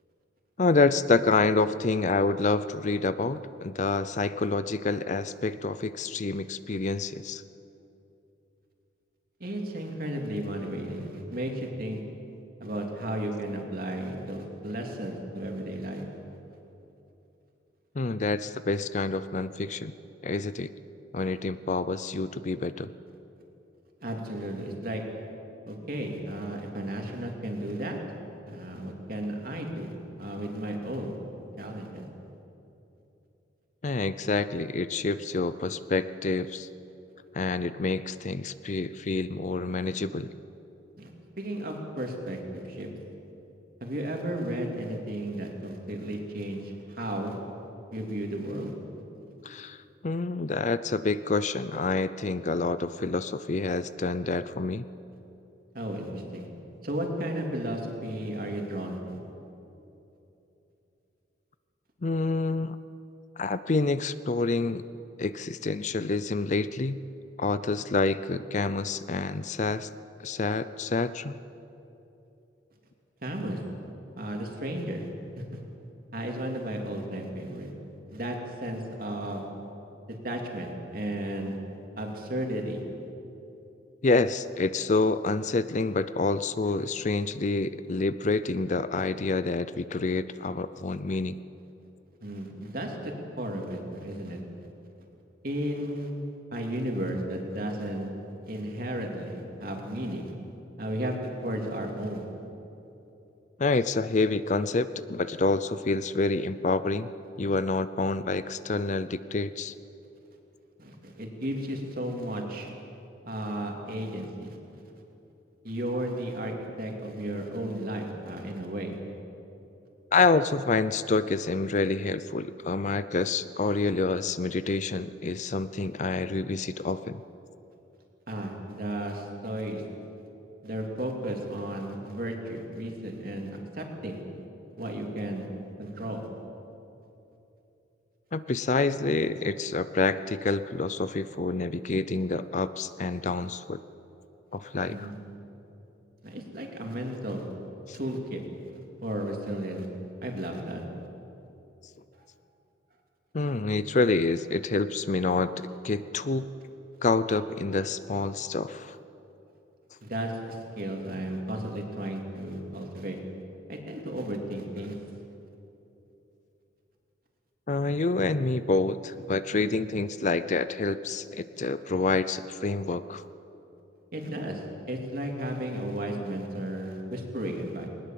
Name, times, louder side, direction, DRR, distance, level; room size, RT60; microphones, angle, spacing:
voice 1, 0.6-7.4 17.9-19.9 20.2-20.7 21.1-22.9 33.8-36.7 37.3-40.3 49.4-54.8 62.0-62.8 63.4-64.8 65.2-67.0 67.4-69.9 70.2-71.3 84.0-91.4 103.6-107.1 107.4-109.7 120.1-127.2 138.3-143.8 144.5-145.1 147.9-148.0 153.3-156.5 157.0-159.0 167.7-173.3, left 3 dB, 40° left, 14 dB, 0.5 m, -27 dB
voice 2, 9.4-12.0 12.6-16.1 24.0-25.0 25.7-28.0 28.5-29.9 30.2-31.1 31.6-32.1 41.0-41.1 41.4-42.9 43.8-47.4 47.9-48.7 55.7-56.5 56.8-59.2 73.2-73.6 74.2-75.1 75.4-75.6 76.1-77.7 78.1-79.5 80.1-81.6 82.0-82.8 92.2-94.4 95.4-96.1 96.5-98.1 98.5-100.3 100.8-102.2 110.8-112.7 113.2-114.8 115.6-119.0 128.3-129.8 130.6-134.2 134.8-135.5 135.8-136.2 144.8-145.1 146.2-147.5 147.9-148.4 149.0-149.9 150.2-150.8 152.2-152.3 160.0-163.2 163.7-165.0 174.1-174.6 174.9-177.9, right 1 dB, 50° right, 2 dB, 3.0 m, -34 dB
20.5 x 19.5 x 7.6 m, 2.9 s
head